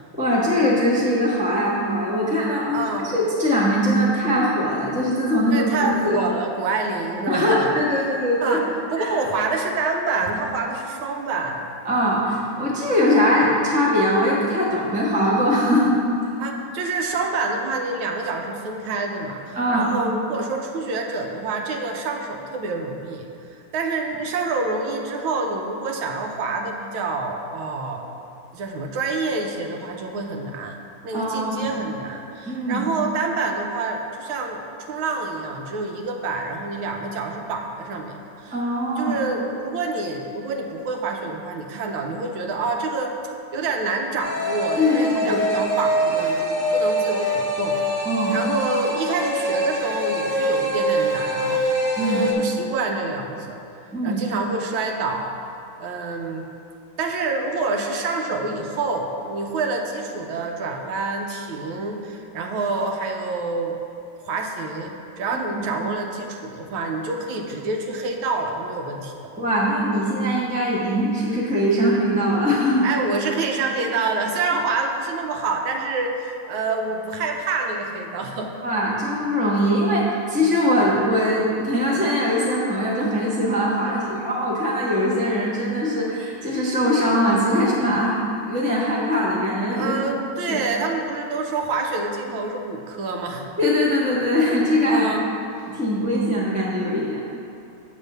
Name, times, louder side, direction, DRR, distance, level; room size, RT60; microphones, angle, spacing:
voice 1, 0.2-6.3 7.3-8.6 9.0-9.2 11.8-16.0 19.5-19.9 31.1-31.7 32.5-32.9 38.5-39.2 44.8-45.6 48.0-48.3 52.0-52.3 53.9-54.2 65.5-65.7 69.4-72.9 78.6-90.0 90.5-90.6 93.6-95.1 95.7-97.2, equal, 10° right, -5 dB, 0.4 m, -21 dB
voice 2, 2.7-3.1 5.5-7.7 8.4-11.6 16.4-23.3 23.7-28.0 28.5-30.8 31.0-38.6 39.0-43.1 43.5-47.8 48.3-51.7 52.0-53.6 54.0-55.3 55.8-56.5 57.0-63.8 64.2-69.1 72.8-76.1 76.4-78.5 83.8-84.1 89.7-93.5 94.9-95.2, right 3 dB, 80° right, 3 dB, 1.5 m, -27 dB
sound 1, 44.2-52.3, equal, 60° right, 1.5 m, -24 dB
7.5 x 3.5 x 6.5 m, 2.6 s
omnidirectional pair, 2.3 m